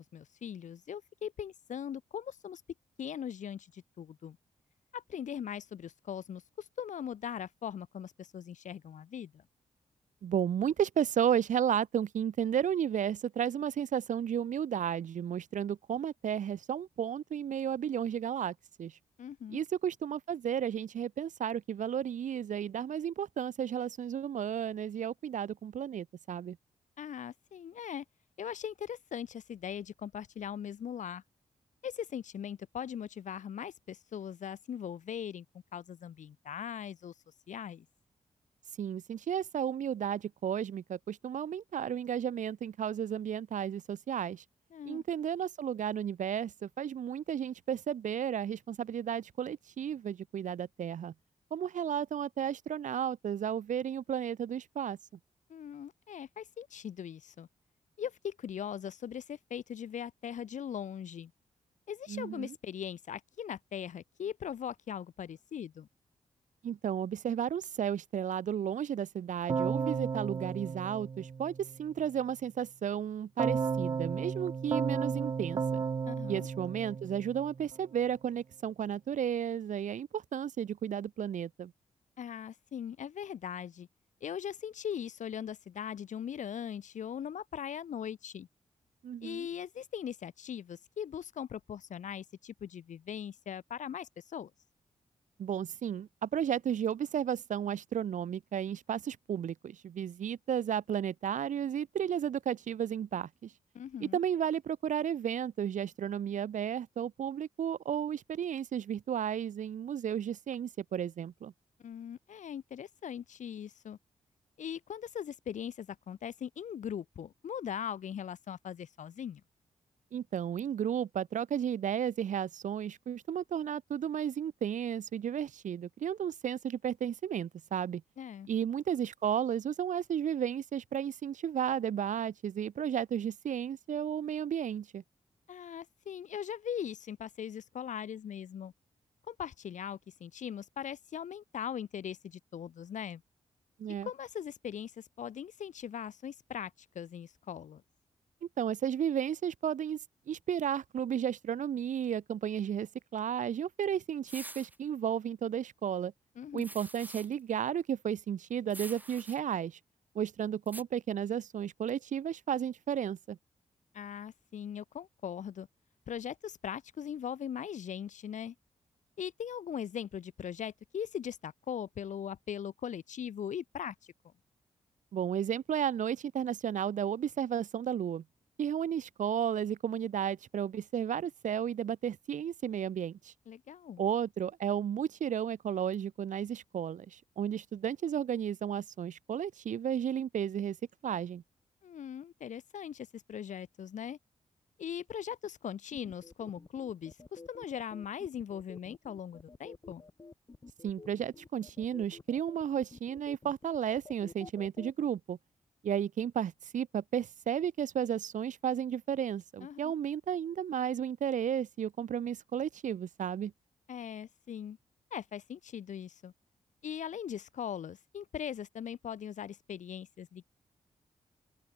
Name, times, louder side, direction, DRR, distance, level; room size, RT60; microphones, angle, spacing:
voice 1, 0.1-2.6 3.0-4.4 4.9-9.4 19.2-19.6 27.0-28.0 28.4-31.2 31.8-35.4 35.7-37.1 37.5-37.8 44.7-45.0 55.5-57.5 58.0-61.3 61.9-65.9 76.1-76.5 82.2-83.9 84.2-88.5 89.2-94.5 103.7-104.2 111.8-114.0 114.6-119.4 128.2-128.5 135.5-138.7 139.3-143.2 144.0-147.8 156.4-156.6 163.9-165.7 166.1-168.5 169.2-174.1 183.5-184.0 191.8-194.2 194.8-200.0 209.6-210.0 213.9-214.8 215.1-216.3 216.8-220.4, left 9 dB, 75° left, 1.3 m, -40 dB
voice 2, 10.2-18.9 19.5-26.6 38.8-44.4 44.8-51.1 51.5-55.0 62.1-62.5 66.6-75.6 76.3-81.7 89.0-89.5 95.4-103.5 104.0-111.5 120.1-128.0 128.5-135.0 143.8-144.1 148.4-150.0 150.3-156.1 156.5-159.8 160.1-163.4 175.1-178.2 178.6-183.3 184.0-190.8 191.0-191.4 200.8-205.4 205.8-213.5, right 9 dB, 80° right, 1.5 m, -33 dB
Keyboard (musical), 69.5-71.8 73.4-77.7, right 6 dB, 30° right, 0.3 m, -33 dB
sound 1, 154.3-154.8 156.6-157.3 158.7-159.4 160.7-160.8, right 2 dB, 15° right, 1.5 m, -46 dB
sound 2, 195.9-204.9, left 3 dB, 30° left, 1.8 m, -51 dB
open air
cardioid pair, 90°, 13 cm